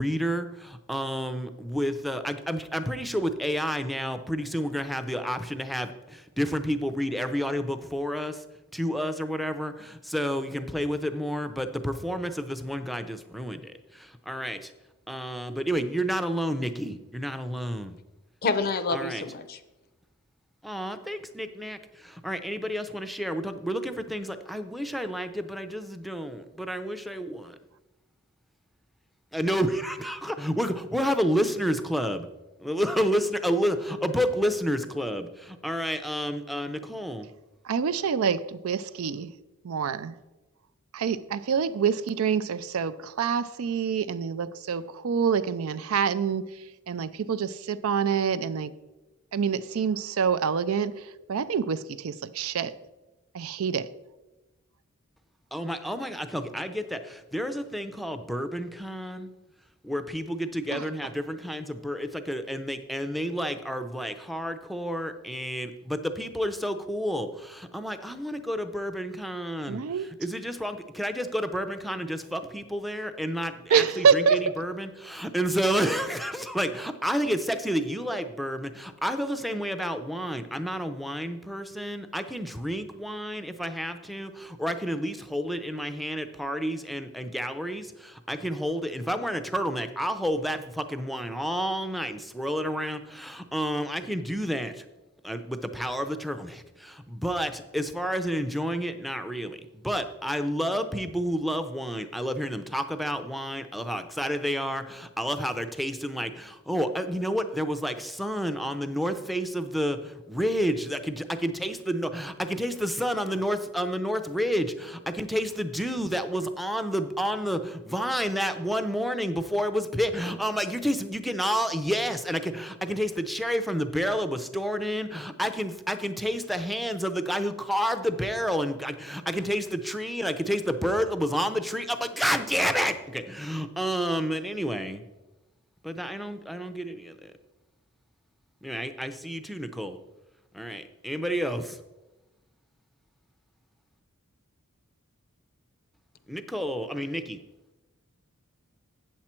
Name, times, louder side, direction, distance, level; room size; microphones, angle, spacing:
voice 1, 0.0-8.4 8.7-14.7 15.1-18.0 18.9-19.2 20.6-27.5 29.3-32.3 32.6-37.3 55.5-59.3 59.8-94.8 95.2-99.6 99.8-135.0 135.8-137.3 138.6-140.0 140.5-141.8 146.3-147.4, equal, ahead, 0.5 m, -30 dB
voice 2, 18.4-19.6, left 4 dB, 45° left, 0.5 m, -27 dB
voice 3, 37.6-39.3 39.6-40.1 40.9-46.4 46.9-48.7 49.3-52.7 53.3-53.9 60.7-60.8 69.7-70.1 73.7-74.5, right 6 dB, 80° right, 0.4 m, -26 dB
8.6 x 7.2 x 4.4 m
head